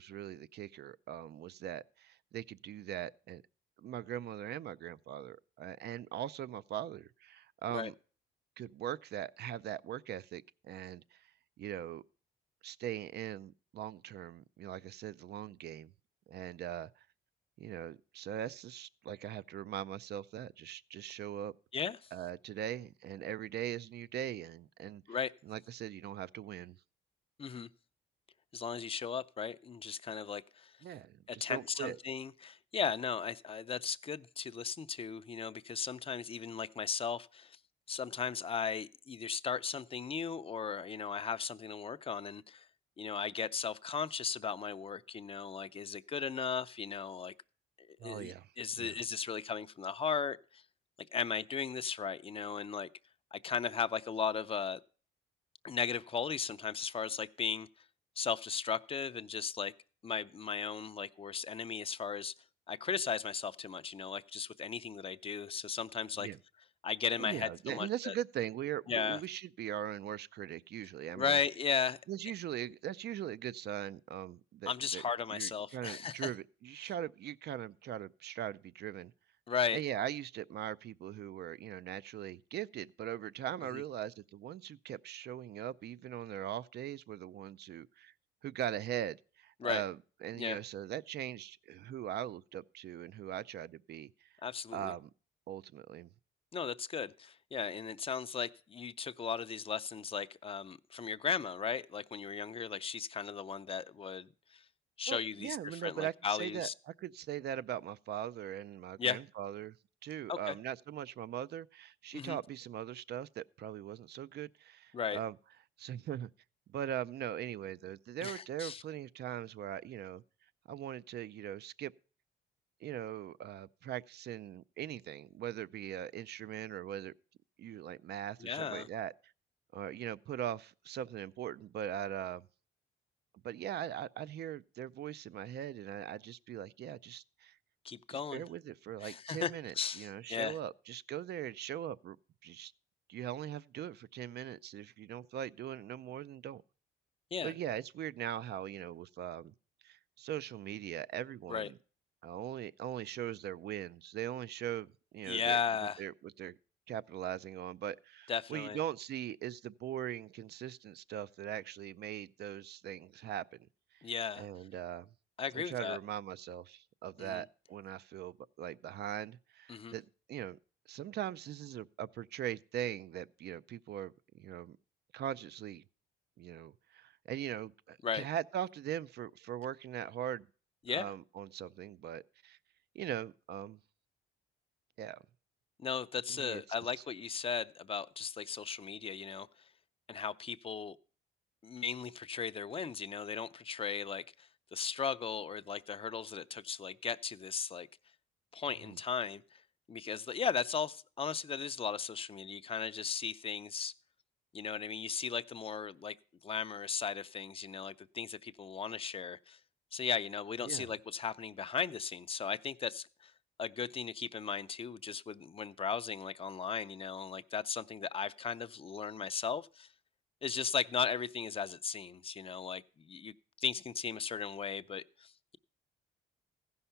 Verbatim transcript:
was really the kicker, um, was that they could do that, and my grandmother and my grandfather, uh, and also my father, um, Right. could work that have that work ethic and, you know, stay in long term, you know, like I said, the long game. And uh, you know, so that's just like I have to remind myself that just just show up Yeah. uh today and every day is a new day and and, Right. and like I said, you don't have to win. Mhm. As long as you show up, right, and just kind of, like, Yeah, just don't attempt quit. something. Yeah, no, I I that's good to listen to, you know, because sometimes even like myself, sometimes I either start something new or, you know, I have something to work on and, you know, I get self-conscious about my work, you know, like, is it good enough? You know, like, Oh I yeah. is it Yeah. is this really coming from the heart? Like, am I doing this right? You know, and like I kind of have like a lot of uh negative qualities sometimes as far as like being self-destructive and just like my my own like worst enemy as far as I criticize myself too much, you know, like just with anything that I do. So sometimes Yeah. like I get in Well, my head yeah, so tha- much and that's a that good thing. We are we, yeah, we should be our own worst critic usually. I mean, right, yeah. that's usually that's usually a good sign um that I'm just that hard on you're myself. kind of driven. You try to you kind of try to strive to be driven. And Right. yeah, I used to admire people who were, you know, naturally gifted, but over time I Mhm. realized that the ones who kept showing up even on their off days were the ones who who got ahead. Right. Uh, and you Yeah, know, so that changed who I looked up to and who I tried to be, absolutely. um, ultimately. No, that's good. Yeah, and it sounds like you took a lot of these lessons like um from your grandma, right? Like when you were younger, like she's kind of the one that would show Well, you these yeah, but no, different but I like could say that values. I could say that about my father and my Yeah. grandfather too. Okay. Um, not so much my mother. She Mhm. taught me some other stuff that probably wasn't so good. Right. Um, so, but um, no. Anyway, though, there were there were plenty of times where I, you know, I wanted to, you know, skip, you know, uh, practicing anything, whether it be an instrument or whether you like math or something like Yeah. that, or you know, put off something important. But I'd uh, but yeah, I, I- I'd hear their voice in my head, and I, I'd just be like, yeah, just Keep just bear going. with it for like ten minutes, you know, Yeah. show up. Just go there and show up. r- Just you only have to do it for ten minutes. If you don't feel like doing it no more, then don't. Yeah. But yeah, it's weird now how, you know, with um social media, Right. everyone uh, only only shows their wins. They only show, you know, their what Yeah, they're what they're capitalizing on. But what you definitely. don't see is the boring, consistent stuff that actually made those things happen. Yeah, And, uh, I I agree with try to that. remind myself of Mhm. that when I feel b like behind, Mhm. that, you know, sometimes this is a a portrayed thing that, you know, people are, you know, consciously, you know and, you know, uh, Right. hats off to them for for working that hard, Yeah. um, on something, but, you know, um, yeah, No, that's maybe uh it's I like just what you said about just like social media, you know, and how people mainly portray their wins, you know, they don't portray like the struggle or like the hurdles that it took to like get to this like point in mhm, time because like, yeah, that's all honestly that is a lot of social media. You kind of just see things, you know what I mean? You see like the more like glamorous side of things, you know, like the things that people want to share. So yeah, you know, we don't see yeah, like what's happening behind the scenes. So I think that's a good thing to keep in mind too, just when when browsing like online, you know, like that's something that I've kind of learned myself. It's just like not everything is as it seems, you know, like you things can seem a certain way, but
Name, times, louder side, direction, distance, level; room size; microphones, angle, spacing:
voice 1, 0.0-3.4 3.8-7.9 8.6-11.3 11.6-12.0 12.6-15.9 16.3-16.9 17.6-21.5 22.1-25.2 25.5-26.8 30.8-32.0 48.0-48.5 48.8-48.9 66.2-66.4 67.2-71.4 72.1-75.0 75.3-79.1 79.7-88.1 88.4-94.3 94.7-95.1 95.5-96.1 105.1-109.8 110.0-115.4 115.8-116.3 116.7-120.2 120.7-121.9 122.8-127.1 127.6-129.1 129.7-132.5 133.4-137.6 138.1-142.2 142.4-142.7 143.1-146.6 147.4-149.5 149.8-151.8 152.2-155.6 156.0-156.6 156.9-163.6 163.9-164.0 164.4-165.1 165.5-170.6 170.9-174.8 175.1-175.8 176.4-180.5 180.9-182.6 182.9-183.8 185.0-185.2 186.3-186.6 198.8-199.0 210.7-210.9, right 11 dB, 55° right, 0.4 m, -41 dB
voice 2, 21.7-22.1 25.1-25.3 27.4-27.7 28.5-30.7 31.3-37.6 37.9-42.7 43.0-47.3 47.8-50.6 51.1-52.9 53.3-54.8 55.6-57.7 58.2-59.7 60.0-62.3 62.7-66.3 66.8-68.1 68.9-69.2 71.2-72.0 74.7-76.3 76.8-76.9 79.5-79.8 83.7-83.8 89.6-89.8 90.4-90.6 94.4-94.9 96.5-104.6 105.0-106.7 109.0-109.2 110.3-110.5 112.1-112.4 114.9-115.2 118.2-118.8 128.4-128.9 137.8-138.4 139.0-140.6 147.3-147.5 151.5-151.7 155.3-156.0 158.3-158.8 164.0-164.4 165.4-166.0 167.2-167.4 169.7-169.9 178.0-178.3 180.9-181.1 185.8-189.5 190.1-191.0 191.6-197.9 198.5-199.6 199.9-203.9 204.5-206.1 206.4-209.6 209.9-213.3 213.6-219.9 220.4-225.6, left 6 dB, 30° left, 0.5 m, -36 dB
15.0 x 5.6 x 5.6 m
cardioid pair, 90°, 20 cm